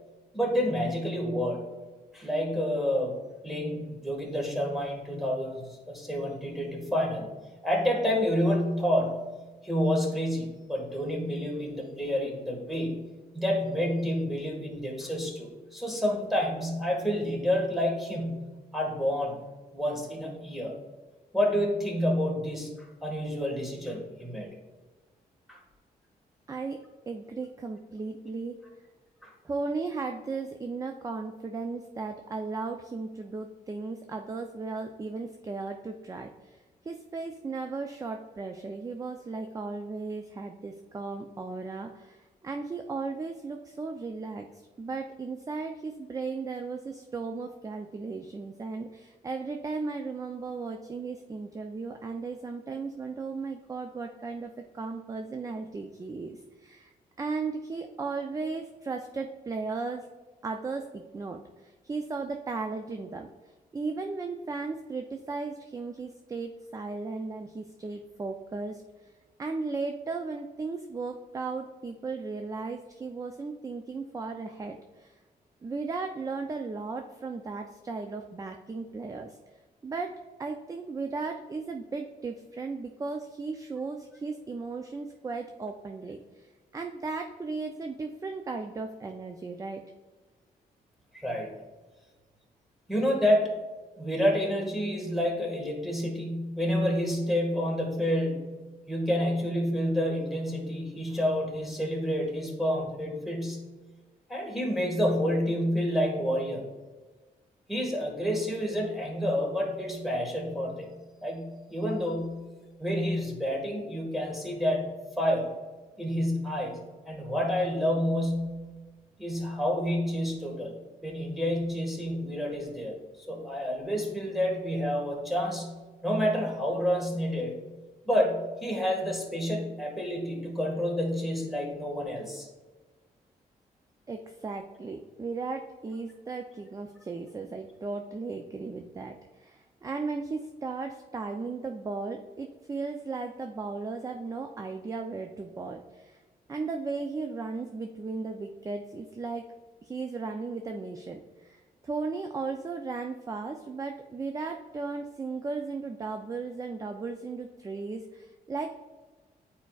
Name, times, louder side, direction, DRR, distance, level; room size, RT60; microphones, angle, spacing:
voice 1, 0.3-1.6 2.1-3.2 3.4-7.3 7.6-9.2 9.6-13.0 13.3-18.4 18.7-19.4 19.7-20.7 21.3-22.7 23.0-24.5 25.5-25.6 29.2-29.3 91.1-91.5 92.9-93.5 94.0-98.5 98.9-103.6 104.3-106.6 107.7-110.9 111.2-112.4 112.8-114.9 115.2-115.5 116.0-116.8 117.1-118.6 119.2-120.7 121.0-122.9 123.3-125.7 126.0-127.6 128.0-132.5, equal, ahead, -1 dB, 1.5 m, -29 dB
voice 2, 26.5-28.6 29.4-60.1 60.4-63.3 63.7-68.8 69.4-75.2 75.6-79.4 79.8-80.1 80.4-86.5 86.7-89.8 134.1-146.2 146.5-149.5 149.8-158.7, right 4 dB, 20° right, 5 dB, 0.4 m, -36 dB
9.2 x 4.5 x 2.3 m, 1.3 s
cardioid pair, 110°, 16 cm